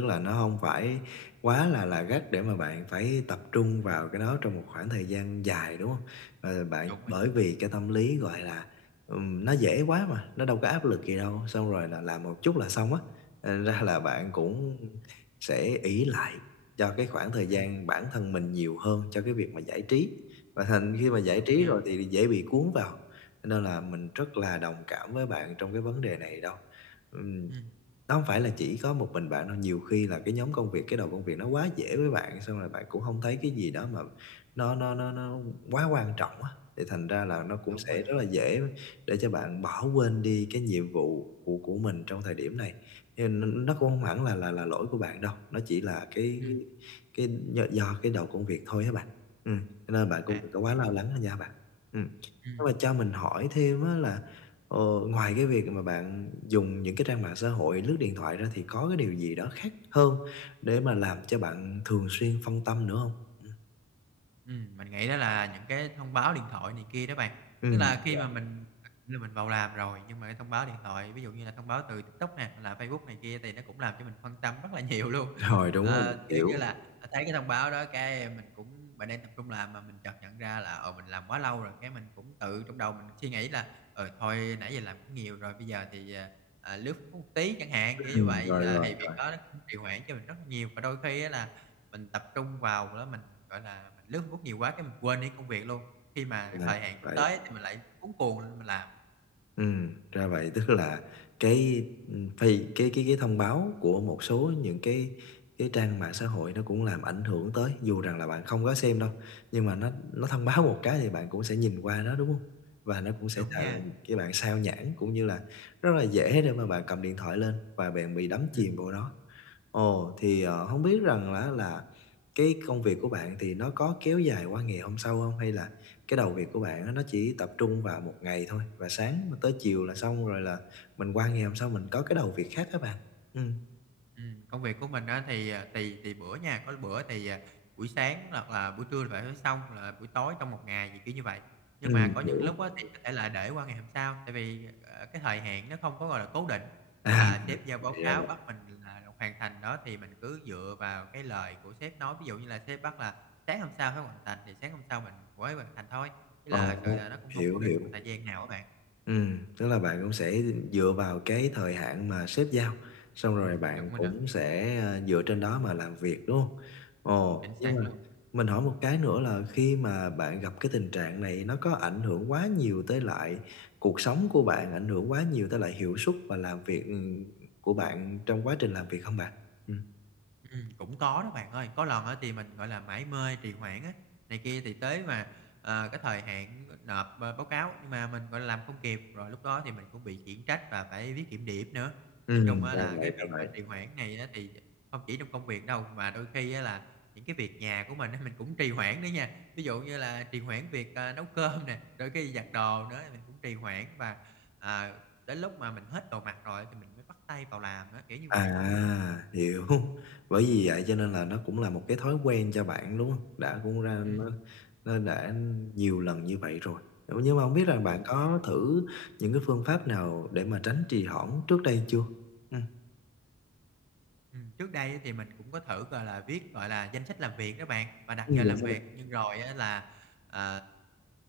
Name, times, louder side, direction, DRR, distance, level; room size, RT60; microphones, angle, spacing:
voice 1, 0.0-8.7 9.1-13.0 13.4-16.4 16.8-20.1 20.6-27.5 28.1-49.0 49.5-51.5 51.9-52.1 52.6-63.1 63.4-63.6 67.6-68.3 75.4-76.6 88.1-89.2 96.5-96.7 97.0-97.2 99.6-112.4 112.9-121.8 122.4-133.0 133.3-133.6 141.8-142.5 147.0-147.6 148.0-148.3 156.5-157.0 157.3-157.9 159.1-167.9 168.3-177.3 177.6-179.3 179.7-179.8 192.3-193.5 208.3-216.8 217.1-222.1 222.5-222.7 228.3-228.8, left 7 dB, 70° left, 17 dB, 0.3 m, -30 dB
voice 2, 37.7-38.2 46.4-46.6 50.3-50.4 50.8-51.0 52.4-52.6 64.5-67.3 67.7-68.7 69.1-75.5 75.8-76.7 77.1-83.7 84.0-86.3 86.6-89.4 89.7-91.6 91.9-95.8 96.2-98.9 113.4-113.8 118.5-118.8 134.2-141.4 141.8-146.7 147.1-153.1 153.5-156.1 156.5-158.6 163.4-164.1 167.4-168.0 180.5-183.9 184.3-191.9 192.5-194.5 194.9-196.8 197.2-199.3 199.6-204.2 204.6-205.0 205.3-208.7 214.1-214.3 217.9-218.0 224.3-230.6, right 7 dB, 55° right, 16 dB, 0.3 m, -36 dB
17.5 x 7.4 x 3.0 m, 1.2 s
head